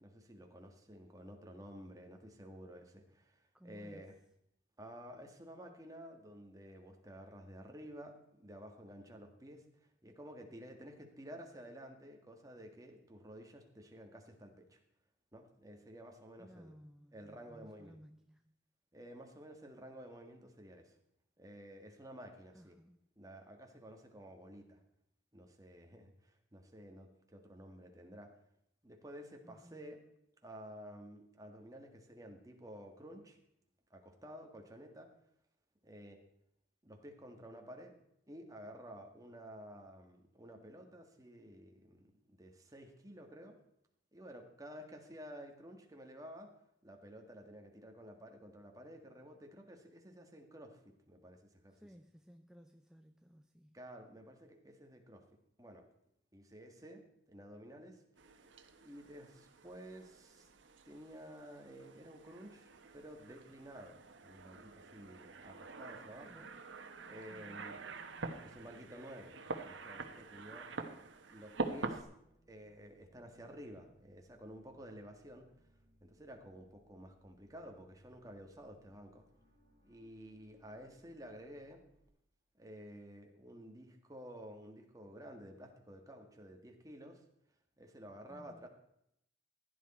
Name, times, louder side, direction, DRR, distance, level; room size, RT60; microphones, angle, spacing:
voice 1, 0.0-4.2 4.8-14.8 15.3-16.7 17.1-18.0 18.9-20.9 21.4-22.8 23.2-24.8 25.3-28.3 28.8-30.0 30.4-33.4 33.9-35.1 35.8-36.2 36.8-38.0 38.3-43.6 44.1-46.5 46.8-51.9 53.7-55.2 55.6-55.8 56.3-58.0 58.8-60.5 60.9-66.5 66.8-67.8 68.4-70.7 71.3-72.1 72.5-75.5 76.0-79.2 79.8-81.8 82.6-87.2 87.8-88.7, equal, 20° right, 3 dB, 1.7 m, -52 dB
voice 2, 3.5-4.0 16.4-18.5 22.5-23.0 29.4-29.9 51.8-53.8 66.2-66.5 67.3-67.7 88.3-88.7, equal, 5° right, 6 dB, 0.5 m, -58 dB
sound 1, 58.2-72.0, right 3 dB, 85° right, 1.1 m, -46 dB
sound 2, 72.1-82.1, equal, 40° left, 6.2 m, -70 dB
15.5 x 10.5 x 4.3 m, 0.77 s
head